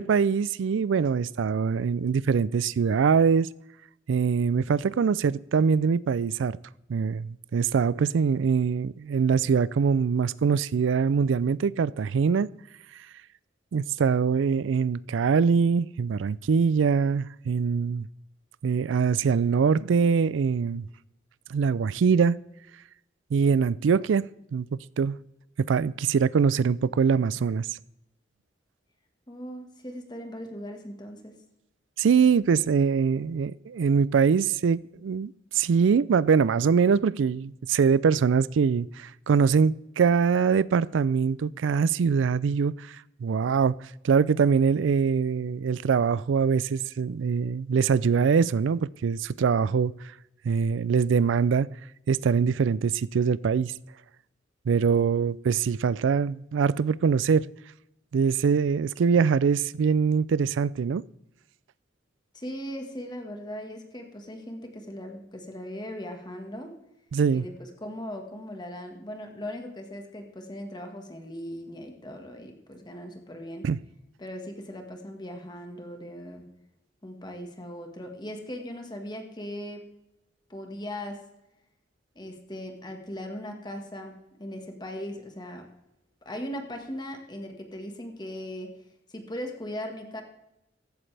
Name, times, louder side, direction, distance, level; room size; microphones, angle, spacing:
voice 1, 0.0-3.5 4.1-6.6 6.9-12.5 13.7-18.1 18.6-20.8 21.5-22.4 23.3-24.2 24.5-24.7 25.0-25.2 25.6-27.7 32.0-42.7 43.2-43.7 44.0-49.9 50.5-51.7 52.1-53.7 54.7-57.5 58.1-61.0 67.1-67.5 73.6-73.8, right 6 dB, 85° right, 0.4 m, -23 dB
voice 2, 29.3-31.4 62.3-66.7 67.3-73.7 74.2-76.5 77.0-79.8 80.5-81.2 82.1-85.7 86.2-88.7 89.1-90.2, equal, 25° left, 1.5 m, -39 dB
15.0 x 12.5 x 3.4 m
head